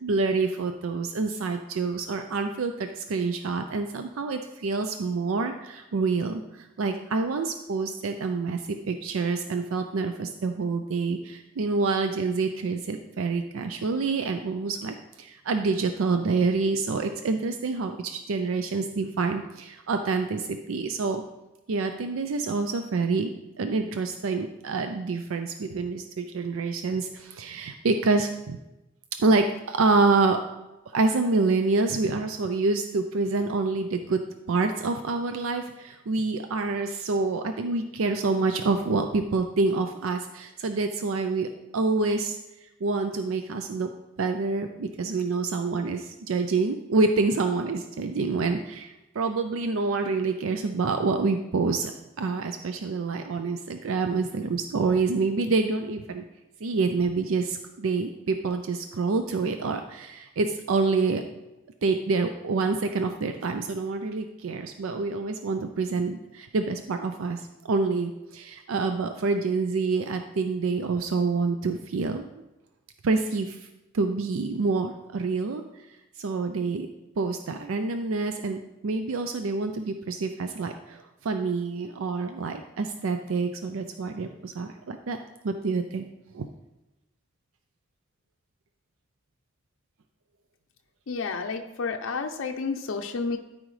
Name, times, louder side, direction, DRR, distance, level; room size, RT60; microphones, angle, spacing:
voice 1, 0.0-21.2 21.7-23.3 23.6-28.6 29.2-30.4 30.9-42.4 42.8-43.9 44.2-51.9 52.2-56.2 56.6-61.3 61.8-72.3 73.0-73.6 73.9-75.6 76.2-76.9 77.2-85.2 85.4-86.1 86.3-86.4, right 3 dB, 85° right, 7 dB, 0.5 m, -27 dB
voice 2, 91.1-93.4, left 4 dB, 70° left, 3 dB, 0.5 m, -30 dB
13.0 x 4.8 x 3.2 m, 0.98 s
head